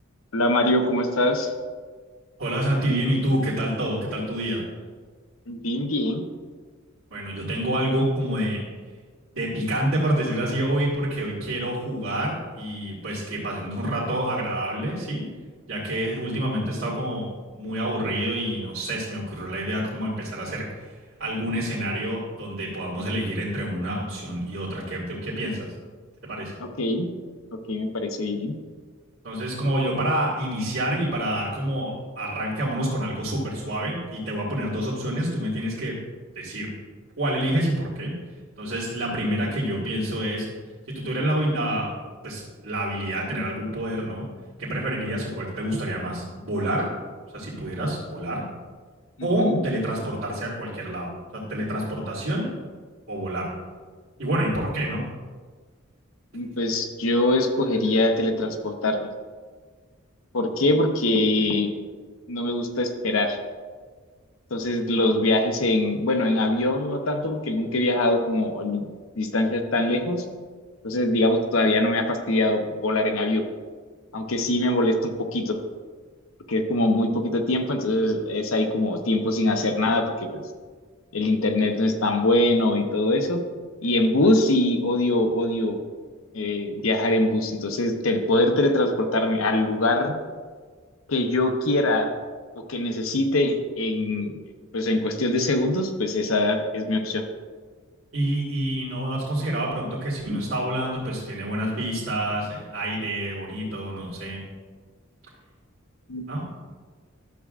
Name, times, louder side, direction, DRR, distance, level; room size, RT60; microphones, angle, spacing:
voice 1, 0.3-1.5 5.5-6.2 26.6-27.1 27.6-28.5 49.2-49.6 56.3-59.1 60.3-61.7 62.3-63.4 64.5-70.2 70.8-73.5 74.1-75.6 76.5-80.4 81.1-83.4 83.8-85.8 86.3-90.1 91.1-92.1 92.7-94.4 94.7-97.3 106.1-106.2, left 1 dB, 90° left, 5 dB, 0.9 m, -23 dB
voice 2, 2.4-4.6 7.1-8.6 9.3-15.2 15.7-17.3 17.5-20.9 21.2-25.7 26.2-26.5 29.2-35.9 36.3-36.7 37.2-38.1 38.6-40.5 40.9-41.9 42.2-44.2 44.6-46.9 47.3-48.4 49.2-52.5 53.1-53.5 54.2-55.0 56.5-56.6 98.1-104.4 106.3-106.4, right 1 dB, 85° right, -11 dB, 2.0 m, -27 dB
11.5 x 7.3 x 2.5 m, 1.5 s
head